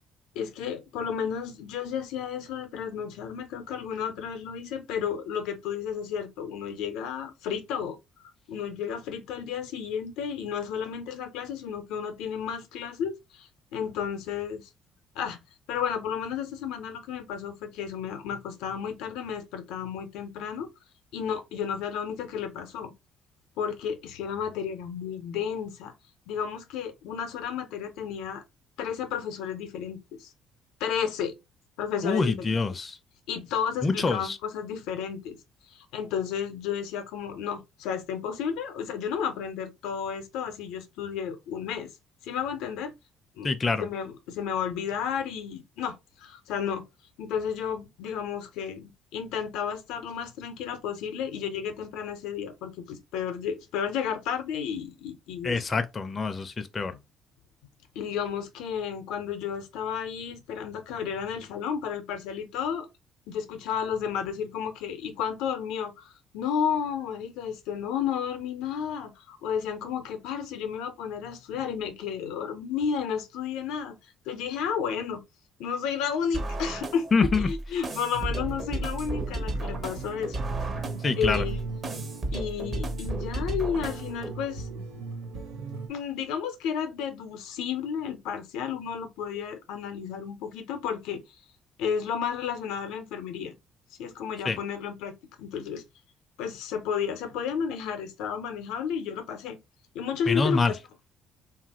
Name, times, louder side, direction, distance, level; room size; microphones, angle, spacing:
voice 1, 0.3-14.7 15.2-15.4 15.7-20.7 21.1-22.9 23.6-25.9 26.3-28.4 28.8-30.3 30.8-31.3 31.8-32.5 33.3-35.4 35.7-41.9 42.2-42.9 43.4-43.5 43.8-46.8 47.2-55.7 56.9-57.0 58.0-62.9 63.3-73.9 74.3-75.2 75.6-80.4 81.2-81.7 82.3-84.7 85.9-91.2 91.8-93.5 94.0-95.8 96.4-99.6 99.9-100.8, left 7 dB, 85° left, 0.5 m, -32 dB
voice 2, 32.0-33.0 33.8-34.4 43.4-43.9 55.4-56.9 77.1-77.5 81.0-81.5 94.5-94.6 100.3-100.7, left 4 dB, 35° left, 0.4 m, -25 dB
sound 1, 76.3-84.3, right 1 dB, 40° right, 0.9 m, -33 dB
sound 2, 78.1-85.9, right 4 dB, 85° right, 0.7 m, -38 dB
2.8 x 2.4 x 2.8 m
supercardioid pair, 75°, 0 cm